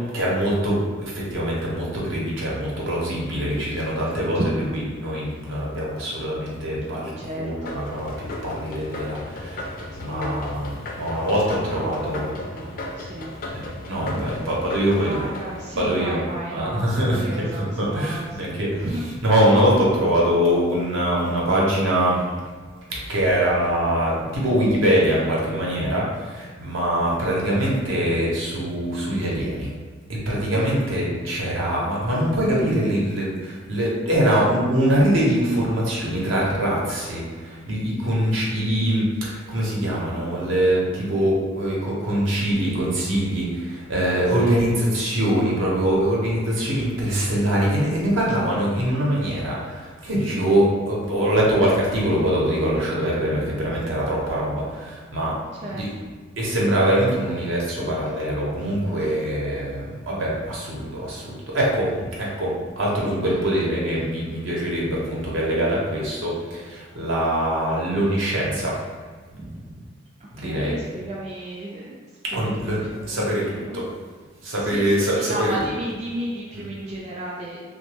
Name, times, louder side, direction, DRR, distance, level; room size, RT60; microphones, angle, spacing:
voice 1, 0.1-4.4 4.9-7.1 7.4-12.3 13.5-15.2 15.8-16.2 16.5-18.8 19.2-22.2 22.9-29.7 30.1-55.3 55.7-55.9 56.4-61.9 62.2-68.8 70.4-70.8 72.2-73.8 74.4-75.5 76.5-76.6, right 1 dB, 70° right, -5 dB, 0.8 m, -23 dB
voice 2, 4.1-4.9 5.4-5.5 6.8-8.3 10.0-10.5 11.2-11.3 11.6-13.6 14.0-14.4 14.8-18.4 18.7-19.0 22.6-22.7 27.0-27.2 28.7-28.9 30.5-30.7 43.0-43.2 44.2-44.6 53.3-54.0 55.5-55.8 63.2-63.5 69.3-69.9 70.2-72.0 72.3-73.8 74.6-77.7, right 1 dB, 30° right, -5 dB, 0.3 m, -34 dB
sound 1, 7.6-16.7, left 1 dB, 40° left, 0.4 m, -36 dB
2.9 x 2.0 x 3.3 m, 1.5 s
head